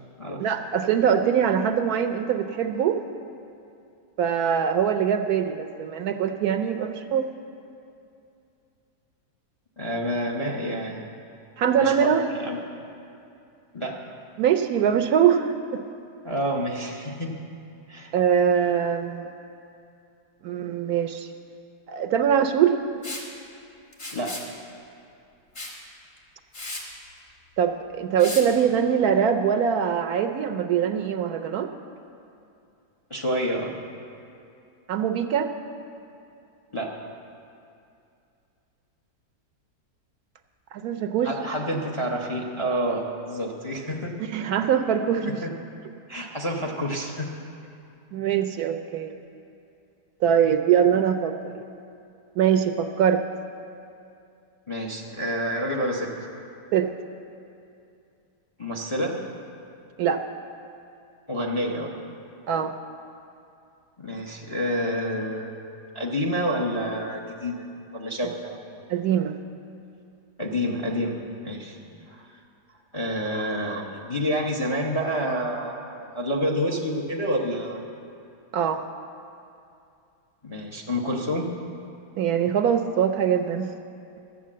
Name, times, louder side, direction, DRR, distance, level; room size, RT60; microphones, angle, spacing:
voice 1, 0.4-3.0 4.2-7.3 11.6-12.2 14.4-15.8 18.1-19.3 20.4-21.3 21.9-22.8 27.6-31.7 34.9-35.5 40.7-41.3 44.3-45.4 48.1-49.2 50.2-51.6 52.4-53.2 56.7-56.9 60.0-60.2 62.5-62.7 68.9-69.4 78.5-78.8 82.2-83.7, right 8 dB, 70° right, 7 dB, 1.0 m, -23 dB
voice 2, 9.8-11.1 11.8-12.1 12.4-12.6 13.7-14.0 16.2-17.3 17.9-18.1 24.1-24.4 33.1-33.7 36.7-36.9 41.2-44.1 45.4-45.5 46.1-47.4 54.7-56.1 58.6-59.2 61.3-61.9 64.0-65.5 65.9-67.6 67.9-68.8 70.4-71.8 72.1-72.4 72.9-77.8 80.4-81.5, equal, 25° left, -1 dB, 0.7 m, -28 dB
Liquid, 23.0-23.3 23.9-24.5 25.5-25.8 26.2-26.3 26.5-26.8 28.2-28.4, left 2 dB, 40° left, 2.0 m, -35 dB
13.0 x 8.4 x 7.4 m, 2.6 s
omnidirectional pair, 1.8 m